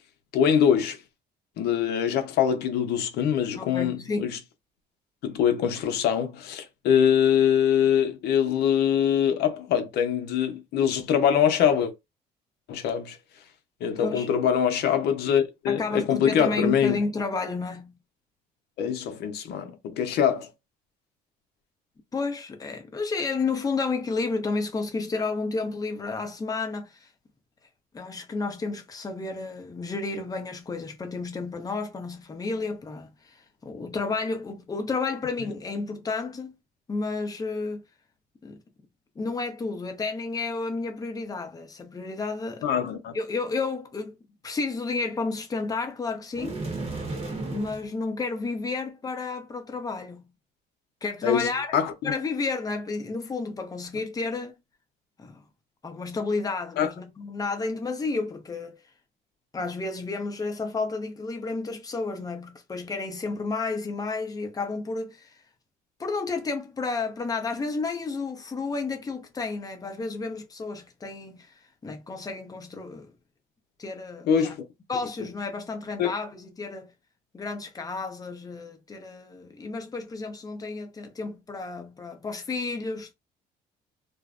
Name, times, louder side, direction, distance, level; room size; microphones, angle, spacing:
voice 1, 0.3-1.0 1.6-4.4 5.2-11.9 12.7-13.2 13.8-17.0 18.8-20.5 42.6-43.1 51.2-52.1 56.8-56.9 74.3-74.6 76.0-76.1, left 8 dB, 75° left, 0.7 m, -23 dB
voice 2, 3.6-4.3 14.0-14.3 15.7-18.0 22.1-27.1 27.9-36.5 36.9-37.8 38.4-38.6 39.2-42.7 43.1-44.2 44.4-46.6 47.5-50.3 51.0-51.7 52.0-54.5 55.2-55.4 55.8-58.8 59.5-65.3 66.0-71.5 71.8-73.1 73.8-74.5 74.9-76.9 77.3-83.1, left 3 dB, 20° left, 0.6 m, -31 dB
sound 1, 46.3-47.9, right 3 dB, 40° right, 0.9 m, -33 dB
2.5 x 2.1 x 2.4 m
cardioid pair, 110°, 17 cm